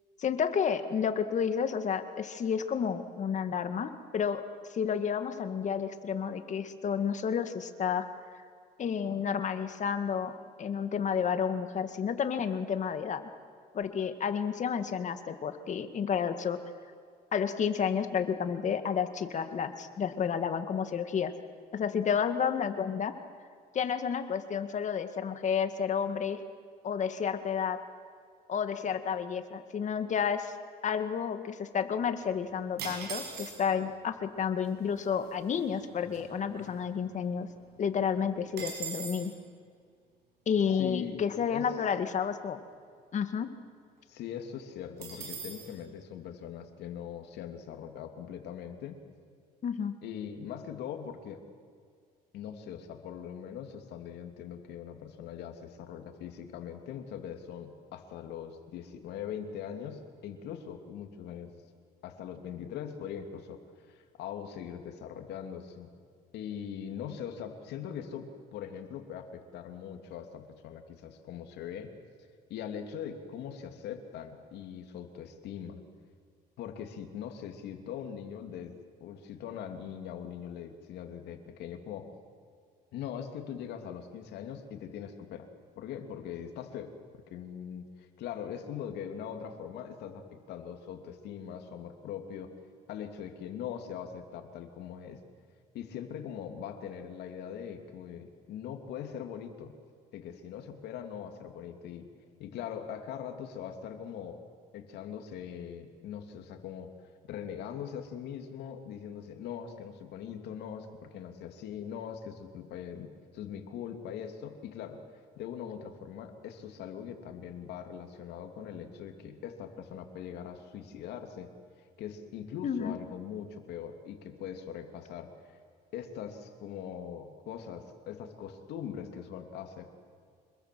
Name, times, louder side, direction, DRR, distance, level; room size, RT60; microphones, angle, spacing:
voice 1, 0.2-4.4 4.7-8.1 8.8-13.3 13.7-16.6 17.3-21.3 21.7-23.1 23.7-26.4 26.8-27.8 28.5-30.6 30.8-37.5 37.8-39.3 40.5-42.6 43.1-43.5 49.6-49.9 122.6-123.0, left 7 dB, 45° left, 9 dB, 2.0 m, -31 dB
sound 1, 32.8-33.9 34.7-34.8 35.0-35.3 35.7-37.2 37.5-37.6 37.9-39.3 45.0-45.7, right 6 dB, 80° right, 6.0 m, -41 dB
voice 2, 40.7-41.2 41.5-41.8 44.0-49.0 50.0-51.4 52.3-61.6 62.0-63.6 63.9-65.9 66.3-71.9 72.5-75.8 76.6-82.1 82.9-85.5 85.8-86.9 87.3-92.5 92.9-95.2 95.7-99.8 100.1-102.1 102.4-104.4 104.7-106.9 107.3-115.0 115.4-121.5 122.0-125.6 125.9-129.9, left 8 dB, 80° left, 6 dB, 2.9 m, -41 dB
26.5 x 21.5 x 7.7 m, 2.2 s
cardioid pair, 110°, 17 cm